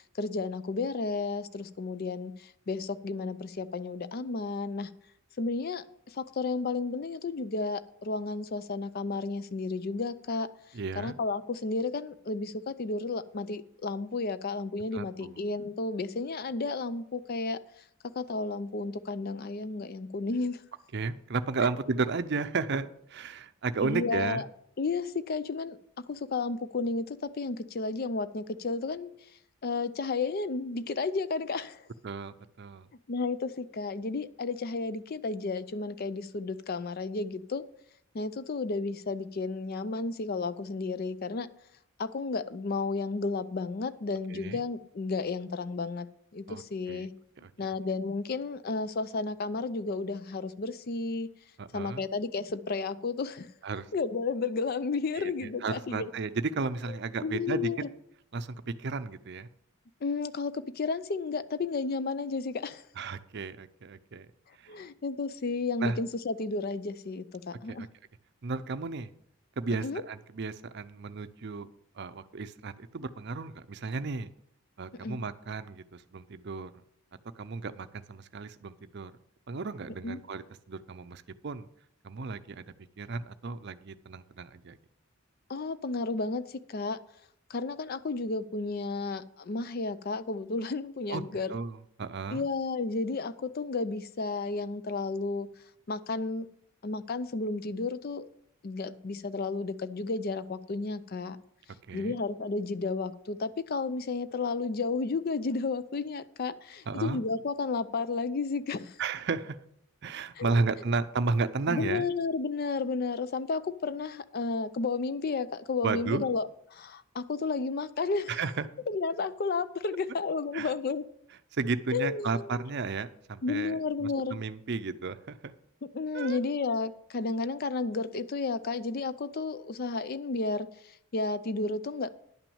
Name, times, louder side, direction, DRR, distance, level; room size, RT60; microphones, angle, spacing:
voice 1, 0.1-4.9 5.4-10.5 11.0-17.6 18.2-20.6 23.8-24.4 24.8-25.8 26.1-29.1 29.6-31.9 33.1-37.6 38.1-41.5 42.0-46.1 46.3-47.1 47.6-51.3 51.7-53.5 53.9-56.1 57.2-57.8 60.0-62.8 64.7-67.9 69.8-70.0 75.0-75.2 80.0-80.2 85.5-87.0 87.5-91.5 92.3-95.5 95.9-96.5 96.8-98.3 98.6-101.4 101.9-109.0 110.4-110.7 111.7-116.5 116.7-118.4 118.9-121.0 121.9-122.7 123.4-124.4 125.9-132.1, left 3 dB, 45° left, 14 dB, 0.4 m, -32 dB
voice 2, 10.7-11.2 14.9-15.4 20.9-24.4 32.0-32.9 44.3-44.6 46.5-47.1 47.4-47.5 51.6-52.0 53.6-53.9 55.1-57.7 58.3-59.5 63.0-64.3 64.6-64.7 65.8-66.0 67.7-67.9 68.4-69.1 69.6-71.7 72.0-74.3 74.8-76.7 77.4-79.1 79.5-81.7 82.0-84.8 91.1-91.2 91.5-92.4 101.9-102.2 106.9-107.2 109.0-109.6 110.0-112.1 115.8-116.3 118.3-118.7 120.5-120.7 121.5-123.7 124.0-125.5 126.1-126.4, right 4 dB, 50° right, 12 dB, 0.5 m, -33 dB
10.5 x 6.0 x 7.1 m, 0.72 s
head